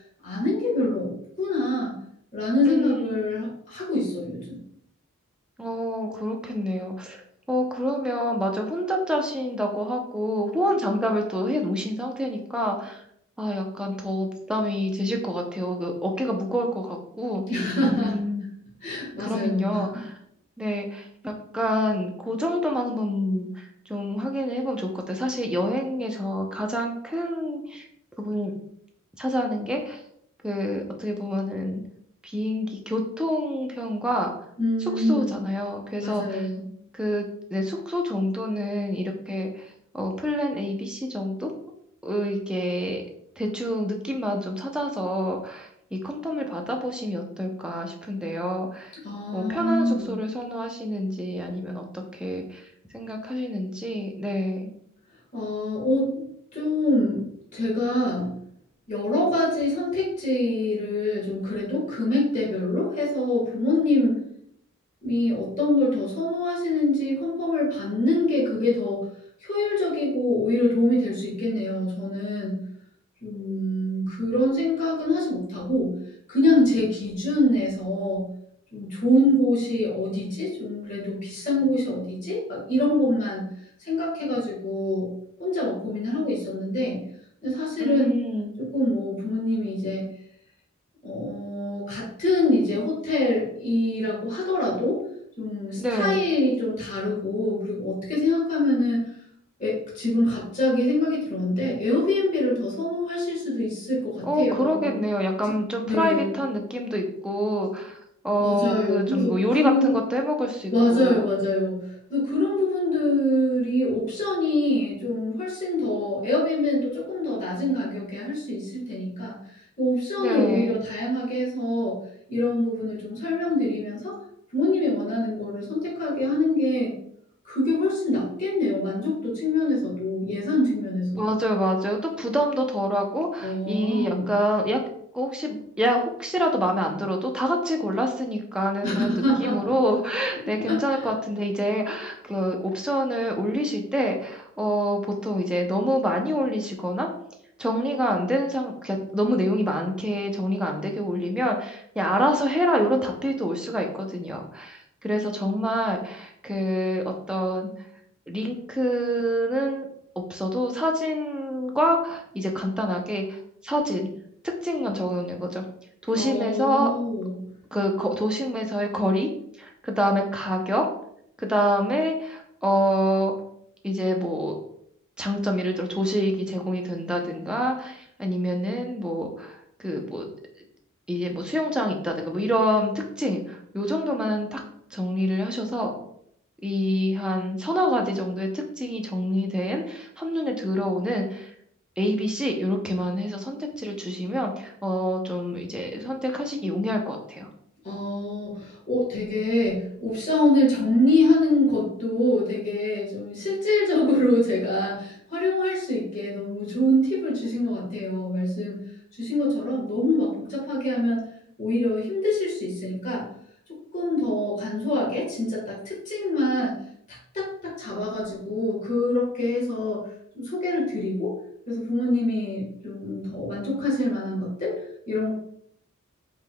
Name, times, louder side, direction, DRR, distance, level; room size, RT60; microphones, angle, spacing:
voice 1, 0.2-1.9 2.3-4.6 17.5-18.2 18.8-20.0 34.6-35.3 36.0-36.6 49.0-50.1 55.3-56.2 56.5-57.3 57.5-58.3 58.9-64.2 65.0-69.1 69.4-72.6 73.2-76.0 76.3-78.3 78.7-83.5 83.8-85.1 85.4-87.0 87.4-88.1 88.6-90.1 91.0-95.0 95.4-99.0 99.6-104.9 105.8-106.3 108.4-109.9 110.7-119.4 119.8-122.0 122.3-124.2 124.5-126.9 127.4-131.3 133.4-134.3 138.8-139.7 140.6-140.8 166.1-167.4 197.8-208.8 209.2-211.2 211.6-213.3 213.7-216.7 217.1-220.0 220.3-221.4 221.7-224.8 225.1-225.3, left 1 dB, 35° left, -4 dB, 1.4 m, -25 dB
voice 2, 2.7-3.2 5.6-13.0 13.4-17.4 17.8-18.5 19.2-20.1 20.6-27.9 28.2-28.5 29.2-30.0 30.4-31.8 32.2-34.3 35.0-36.5 36.9-41.5 42.0-43.0 43.4-48.9 49.3-54.7 87.8-88.6 95.8-96.2 104.2-108.0 108.2-111.3 120.2-120.7 131.2-134.8 135.1-139.1 139.4-147.1 147.6-157.7 158.3-159.9 160.3-164.1 164.6-165.6 166.0-166.9 167.7-169.3 169.6-170.9 171.4-173.3 173.8-174.6 175.2-180.3 181.1-184.6 184.9-185.9 186.6-191.5 192.0-197.5, equal, 5° right, 1 dB, 0.5 m, -27 dB
4.9 x 3.7 x 2.2 m, 0.69 s
head